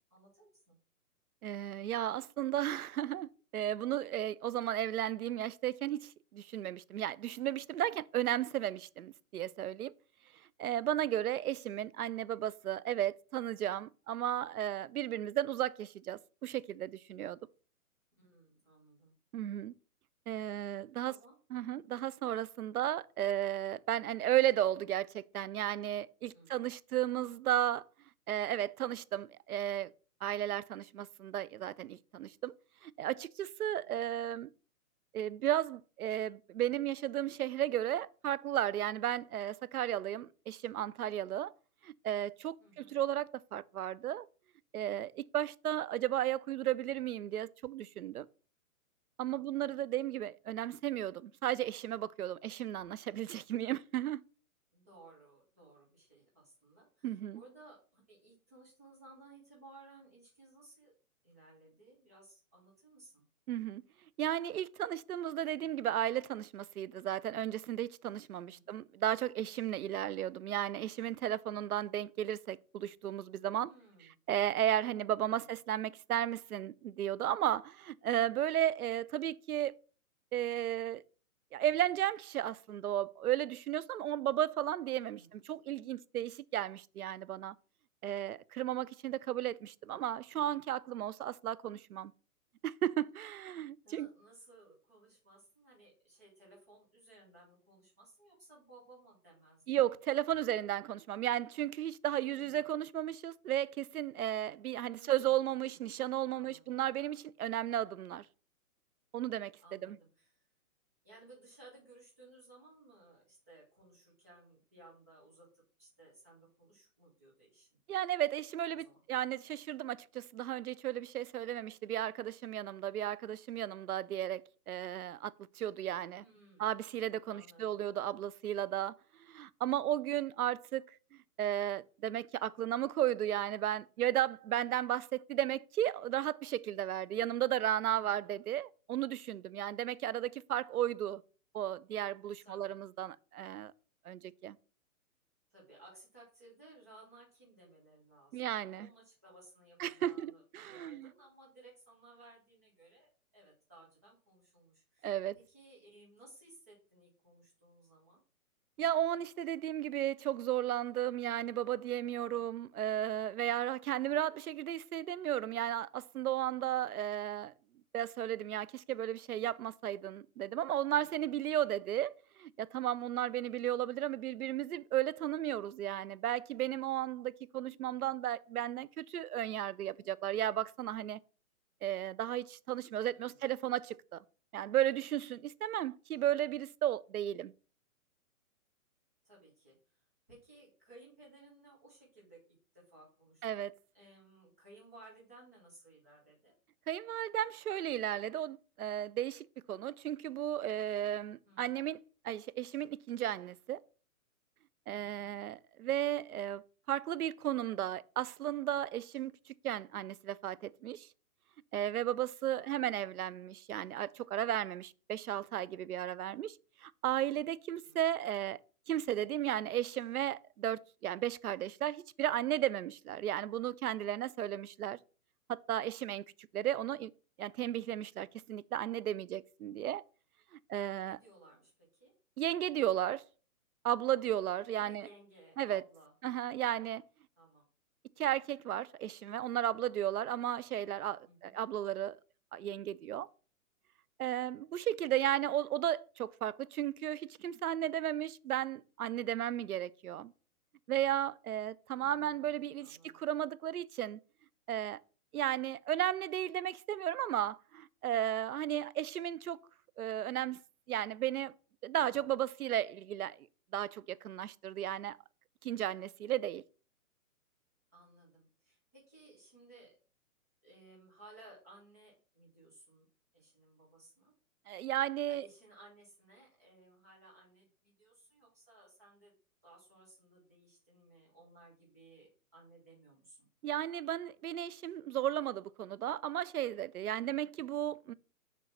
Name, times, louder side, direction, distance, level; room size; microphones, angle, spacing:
voice 1, 0.1-0.8 18.2-19.1 21.0-21.4 26.3-26.6 33.8-34.0 42.6-43.0 49.3-49.7 54.7-60.9 61.2-63.2 68.5-68.7 73.5-74.1 75.2-75.5 85.1-85.4 93.8-99.6 102.3-102.6 104.9-105.4 106.3-106.7 109.6-110.5 111.0-117.7 118.7-119.0 126.2-126.8 127.3-127.7 137.7-138.3 142.4-142.8 145.5-155.1 155.5-158.2 170.9-171.2 183.1-183.4 189.2-189.7 190.3-192.4 192.7-196.5 201.5-201.7 204.9-205.3 212.5-213.0 217.8-218.1 230.9-232.1 234.8-236.1 237.4-237.6 241.2-241.5 251.9-252.5 252.8-253.2 262.0-262.3 267.9-270.0 270.6-273.1 273.3-274.3 275.3-279.3 279.6-283.5 287.3-287.5, right 2 dB, 10° right, 0.9 m, -59 dB
voice 2, 1.4-9.9 10.6-17.4 19.3-19.7 20.3-21.1 21.5-27.9 28.3-29.9 30.2-32.5 32.8-34.5 35.1-41.5 41.8-44.3 44.7-48.3 49.2-54.2 57.0-57.4 63.5-63.8 64.2-73.7 74.3-79.7 80.3-81.0 81.5-87.5 88.0-92.1 92.6-94.1 99.7-108.3 109.1-109.5 109.8-110.0 117.9-126.2 126.6-129.0 129.3-130.9 131.4-141.2 141.5-143.7 144.1-144.6 148.3-148.9 149.8-151.1 155.0-155.4 158.8-167.5 167.9-181.2 181.8-184.2 184.5-187.5 193.4-193.7 196.9-202.0 202.2-203.8 204.9-206.6 206.9-211.1 211.7-218.6 218.9-225.0 225.5-226.2 226.5-227.1 227.4-230.0 230.7-231.2 232.4-233.2 233.8-235.1 235.6-235.8 236.2-237.0 238.2-242.2 242.5-243.3 244.2-250.3 250.9-254.2 254.7-255.0 255.3-259.6 260.0-260.6 260.9-261.5 261.8-263.5 263.7-265.2 265.6-266.6 274.7-275.4 283.6-288.1, right 12 dB, 75° right, 0.5 m, -34 dB
6.7 x 2.9 x 5.8 m
hypercardioid pair, 175°, 44 cm